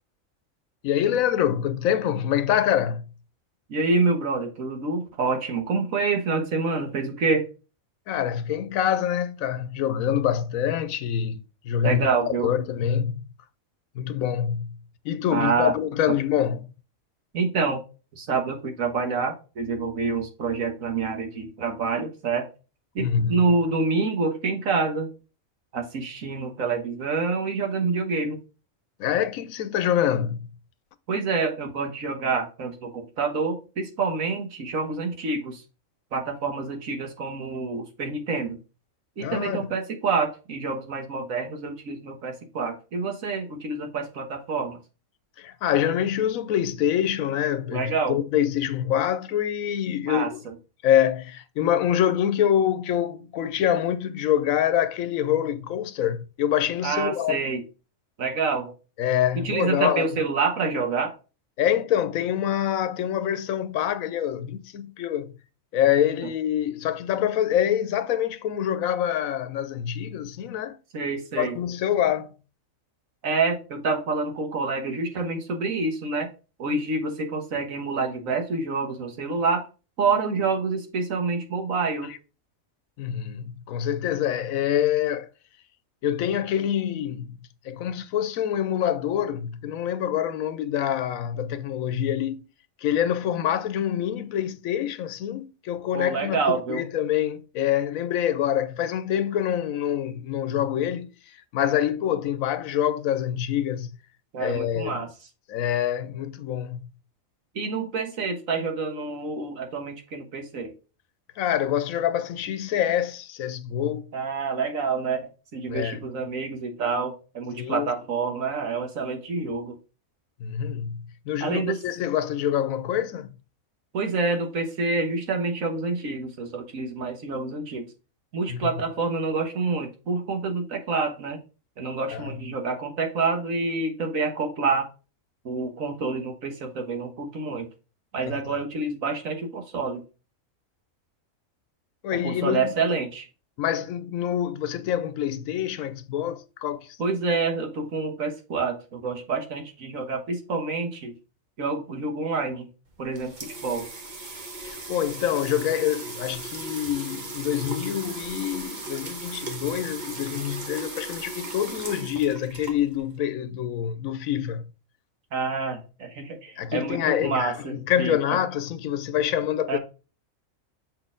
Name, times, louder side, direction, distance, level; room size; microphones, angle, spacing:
voice 1, 0.8-3.0 8.1-11.4 11.6-12.1 12.4-13.2 13.9-14.8 15.0-16.7 23.0-23.4 29.0-30.5 39.2-39.7 45.4-50.4 50.8-57.4 59.0-60.2 61.6-65.3 65.7-70.8 71.4-72.3 83.0-85.3 86.0-87.4 87.6-92.5 92.8-103.9 104.4-105.0 105.5-106.9 111.4-114.1 115.7-116.0 117.5-117.9 120.4-123.3 128.5-128.7 132.1-132.4 138.3-138.6 142.0-142.7 143.6-147.0 154.6-164.6 166.6-169.8, left 10 dB, 85° left, 1.1 m, -26 dB
voice 2, 3.7-7.5 11.8-12.5 15.3-15.7 17.3-17.8 18.1-22.5 22.9-25.1 25.7-28.4 31.1-35.6 36.1-38.6 39.2-44.8 47.7-48.2 50.1-50.5 56.8-57.6 58.2-58.7 59.4-61.1 70.9-71.6 73.2-76.3 76.6-79.7 80.0-82.1 95.9-96.8 104.3-105.1 107.5-110.7 114.1-119.8 121.4-121.8 123.9-127.9 128.3-131.4 131.8-134.9 135.4-137.7 138.1-140.0 142.2-143.3 147.0-151.2 151.6-152.7 153.0-153.9 165.3-168.2 169.7-169.8, right 4 dB, 80° right, 1.7 m, -27 dB
sound 1, 152.9-163.2, right 2 dB, 35° right, 1.2 m, -37 dB
6.3 x 4.1 x 3.7 m
omnidirectional pair, 1.4 m